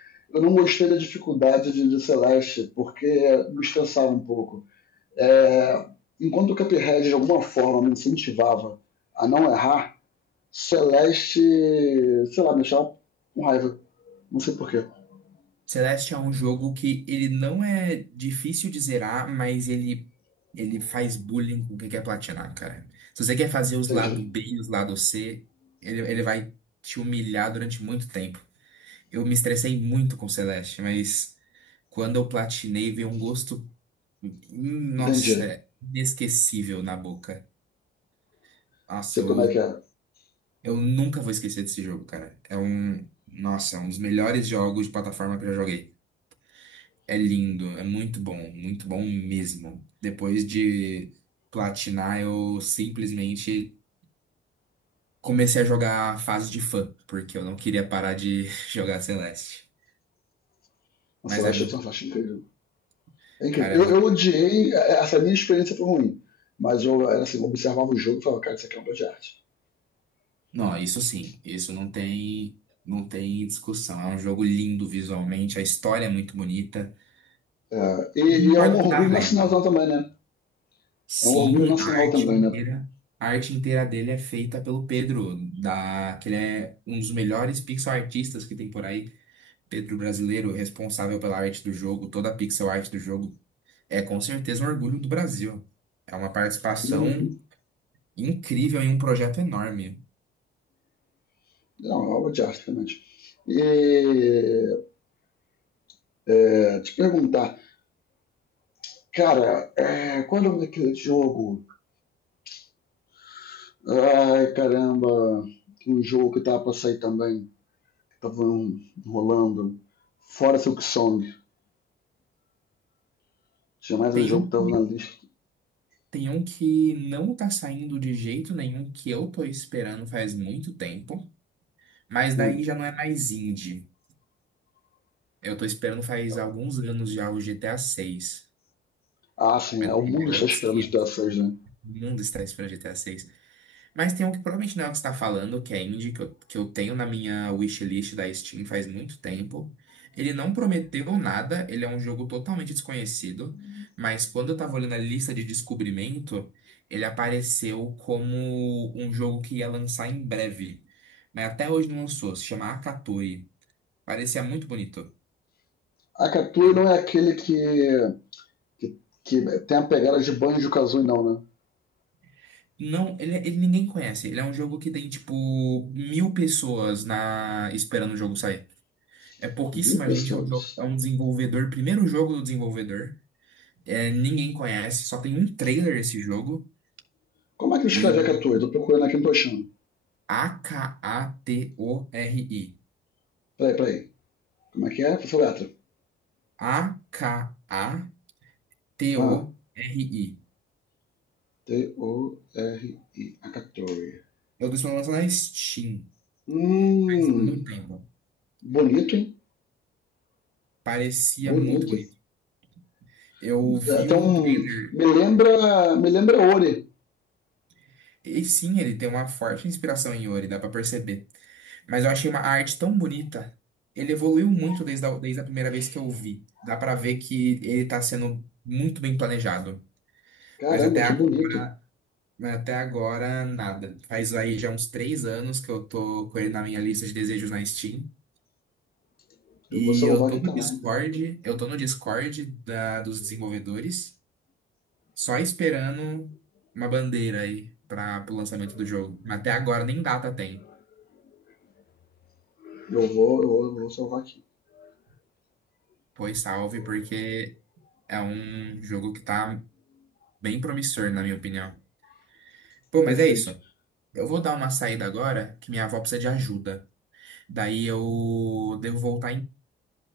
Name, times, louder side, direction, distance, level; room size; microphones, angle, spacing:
voice 1, 0.3-4.6 5.2-5.9 6.2-8.8 9.2-9.9 10.5-12.9 13.4-13.8 14.1-14.9 23.9-24.2 35.0-35.5 39.1-39.8 61.2-62.4 63.4-66.2 66.6-69.3 77.7-80.1 81.2-82.6 96.8-97.3 101.8-103.0 103.5-104.8 106.3-107.6 108.8-111.6 112.5-112.6 113.2-115.5 115.9-117.5 118.2-119.8 120.3-121.3 123.8-125.1 132.4-132.6 139.4-141.6 153.6-153.9 166.2-168.4 168.8-169.0 169.3-171.4 179.7-180.7 187.6-189.7 193.6-194.1 194.7-195.7 199.2-199.4 201.7-204.2 206.5-207.6 208.6-209.3 211.5-212.0 213.6-216.9 230.6-231.7 239.7-240.8 252.6-254.2 254.8-254.9 263.1-263.4, left 7 dB, 50° left, 0.9 m, -22 dB
voice 2, 15.7-20.0 20.5-25.4 25.8-26.5 26.8-28.4 28.8-31.3 31.9-33.7 34.2-35.6 35.8-37.4 38.9-39.6 40.6-45.9 46.5-51.1 51.5-53.7 55.2-59.6 61.3-61.7 63.2-63.9 70.5-72.5 72.8-76.9 78.3-79.5 81.1-82.8 83.2-89.1 89.4-93.3 93.9-95.6 96.1-97.3 98.2-100.0 124.1-124.8 126.1-131.3 132.1-133.8 135.4-138.4 139.8-140.9 141.8-143.3 143.7-163.4 164.1-165.1 166.6-166.7 172.4-178.6 179.1-183.1 183.9-186.6 187.9-188.4 190.3-192.7 196.6-198.1 199.0-199.5 199.8-200.4 204.6-206.1 207.1-208.0 210.9-212.0 213.2-214.9 218.2-223.5 224.0-229.8 230.4-231.7 232.4-238.1 239.7-244.1 245.2-246.3 246.7-250.6 256.2-257.5 258.1-259.6 260.4-261.7 262.4-262.6 262.9-263.5 264.1-266.8 267.2-269.4, right 5 dB, 70° right, 1.5 m, -27 dB
13.0 x 5.6 x 2.3 m
cardioid pair, 90°, 20 cm